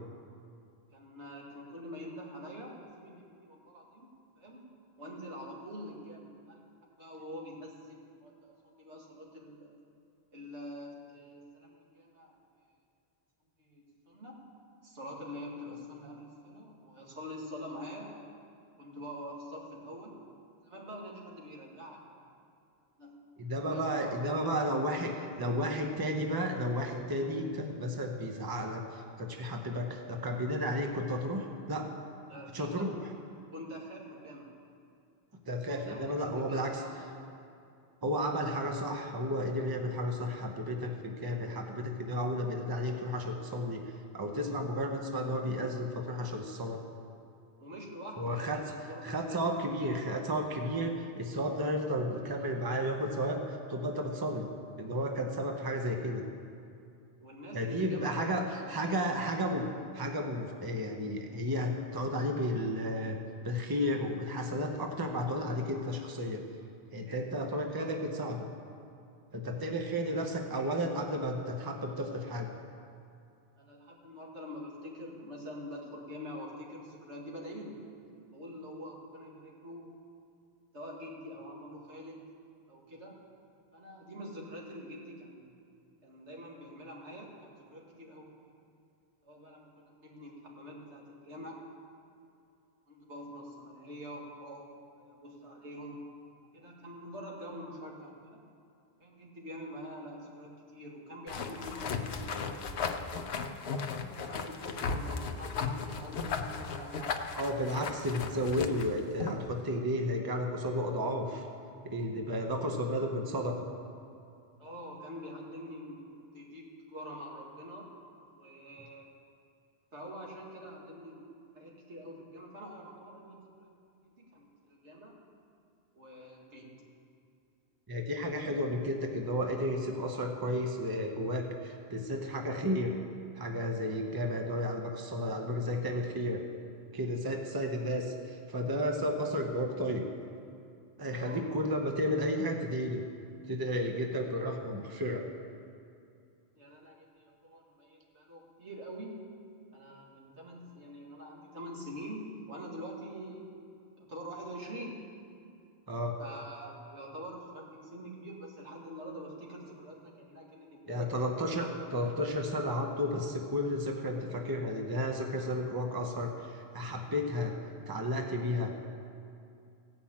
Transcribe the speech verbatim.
كان كان كل ما ينده عليا اسيب اللي في ايدي والله العظيم، فاهم، وانزل على طول جامد الحق بقى، وهو بيأذن وابدا اصلي بقى صلاه ال... ال... السلام في الجامع، واصلي السنه، الصلاه اللي هي بتبقى السنه قبل الصلاه، واصلي الصلاه معاه. كنت بقى في الصف الاول. زمان بقى ما كانش حد بيرجعك بقى، لا. انما فاهم. بقى انما بقى لو واحد لو واحد تاني بقى لو واحد تاني كان مثلا بيزعق لك، ما كانش بيحببك، لو كان بينادي عليك كنت هتروح؟ لا، ما كنتش كنت هتروح. كنت اخاف مكانه. كنت هتخاف. كنت انما لا، احس هو بالخوف بالعكس، هو عمل حاجة صح، هو قدر يعمل حاجة صح، حببتك في الجامع، حببتك ان هو اول ما ينادي عليك تروح عشان تصلي، او تسمع، مجرد ما تسمع ان هو بيأذن فتروح عشان الصلاة. ومش لوحده هو خد كمان، ده انت رحت خد ثواب تاني. كبير، خد ثواب كبير. الثواب ده يفضل مكمل معاه وياخد ثواب طول ما انت بتصلي، ان هو كان سبب في حاجة زي كده. والناس اللي فدي بقى جنبه حاجة حاجة حاجة م... حاجة م... يعني هي تعود عليه بال... بالخير وبالحسنات أكتر ما هتعود عليك أنت شخصيا. أنت أنت طبعا كأنك بتساعده، أنت بتعمل خير لنفسك أولا قبل ما تتحط بطفل في حاجة. انا لحد النهارده لما بفتكر مثلا بدخل جامع وافتكر الذكريات دي بدعي له، بقول اللي هو ربنا يبارك له، سواء جدي او عمه خالد او كده. فانا دي من الذكريات اللي جدي كان كان دايما بيعملها معايا، كانت ذكريات كتير قوي. سواء بقى لما كنا بنبني الحمامات بتاعه الجامع، كنت بقف نص صنايعيه وبقف ابص عليهم كده، كان مجرد جو مشاركه وكده. كان جدي بيعمل معايا لا ذكريات كتير، وكان بيعلمني كل حاجه. أو بالعكس بتزوده، يعني أنت هتحط إيديه هيرجع لك قصاده أضعاف. إيه، يبقى ده قسم باله من صدقة. اه كان بيعلمني ان دي, دي تجاره مع ربنا. و... فهو عشان كده علمني حاجات كتير قوي في الجامع. فانا انا بعتبر ان انا ذكرياتي مع جدي كانت الجامع والبيت. يعني دي حاجة حلوة من جدك إن هو قدر يسيب أثر كويس جواك، بالذات في حاجة خير، حاجة زي الجامع، إن هو يعلمك الصلاة، يعلمك إزاي تعمل خير كده، إزاي تساعد الناس. فده ساب أثر جواك طيب، هيخليك اه كل لما تعمل أي حاجة تدعي له، تدعي جدك بالرحمة والمغفرة. يعني انا جدي يعتبر ميت بقاله كتير قوي. انا من تمن س... يعني وانا عندي تمن سنين، وانا دلوقتي يعتبر واحد وعشرين. أه. فيعتبر فرق سن كبير، بس لحد النهارده بفتكر ذكرياتنا كأنها كانت يعني امبارح. تلتاشر تلتاشر سنة عنده، بس كل ذكرى أنت فاكرها لأنها ذكرى سابت جواك أثر، حبيتها، اتعلقت بيها.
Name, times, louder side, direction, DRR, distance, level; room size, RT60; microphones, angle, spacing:
voice 1, 0.9-4.7 5.0-6.6 7.0-9.7 10.3-12.4 13.6-14.5 14.8-18.2 18.8-20.2 20.6-22.0 23.0-23.2 23.6-25.9 32.3-32.9 33.5-34.5 35.7-37.1 47.6-49.5 49.8-49.9 57.2-59.1 67.8-67.9 70.1-70.3 73.6-77.8 78.3-80.0 80.7-82.3 82.7-83.2 83.7-85.5 86.0-88.3 89.2-91.6 92.9-96.1 96.5-98.4 99.0-103.1 103.9-107.8 112.5-112.7 114.6-117.9 118.3-119.1 119.9-121.3 121.5-123.7 124.0-125.1 125.9-126.8 141.1-141.5 144.4-144.5 146.5-149.2 149.7-153.6 154.1-155.0 156.2-161.1 161.6-161.7, equal, 85° right, -2 dB, 2.3 m, -45 dB
voice 2, 23.4-25.1 25.4-31.9 32.5-33.1 35.5-36.8 38.0-43.8 44.1-46.8 48.2-48.6 49.0-54.5 54.8-56.3 57.5-58.4 58.7-59.7 59.9-63.2 63.4-66.4 66.9-68.4 69.3-72.5 107.3-111.4 111.8-113.6 127.9-132.9 133.4-136.4 136.9-140.1 141.0-143.0 143.5-145.2 155.9-156.1 160.9-161.7 161.9-167.5 167.9-168.7, equal, 20° right, 3 dB, 0.9 m, -33 dB
sound 1, 101.3-109.5, left 5 dB, 65° left, 1.0 m, -36 dB
15.5 x 5.9 x 8.6 m, 2.5 s
omnidirectional pair, 1.1 m